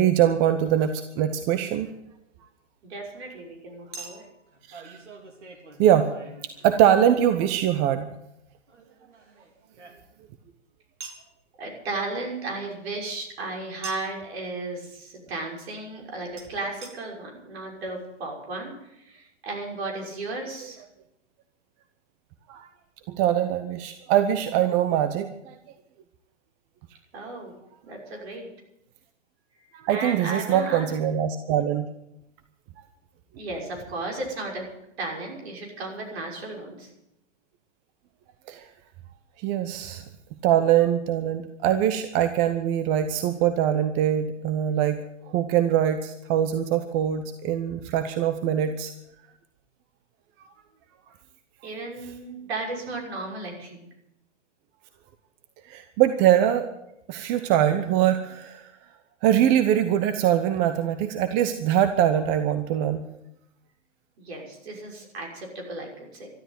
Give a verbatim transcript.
We jump on to the next next question. Definitely, we can move forward. Yeah, a talent you wish you had. A talent I wish I had is dancing, uh, like a classical one, not the pop one. And what is yours? Talent I wish. I wish I know magic. Oh, that's a great. I think And this I is want not to ask, considered as talent. yes, of course, it's not a talent. You should come with natural ones. Yes, talent, talent. I wish I can be like super talented, uh, like who can write thousands of codes in fraction of minutes. Even that is not normal, I think. But there are a few child who are really very good at solving mathematics. At least that talent I want to learn. Yes, this is acceptable, I could say.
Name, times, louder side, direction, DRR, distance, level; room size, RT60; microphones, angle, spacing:
voice 1, 0.0-1.9 4.7-5.0 5.8-6.1 6.6-8.1 22.5-22.7 23.1-25.6 29.7-31.9 38.5-38.7 39.4-40.0 40.4-48.9 55.6-56.7 57.1-58.7 59.2-63.1, right 10 dB, 30° right, 9 dB, 0.9 m, -23 dB
Chink clink, 1.1-1.3 3.9-7.1 8.7-10.4 11.0-11.3 13.8-14.2 16.4-16.5 16.8-16.9 17.6-17.7 17.9-18.0, right 3 dB, 75° right, 3.6 m, -44 dB
voice 2, 2.8-4.3 11.6-20.8 27.1-27.5 27.8-28.5 29.5-30.9 33.3-34.7 35.0-36.9 51.6-53.9 64.2-66.3, right 2 dB, 60° right, 0 dB, 6.2 m, -35 dB
13.0 x 12.0 x 9.3 m, 0.82 s
hypercardioid pair, 130°, 36 cm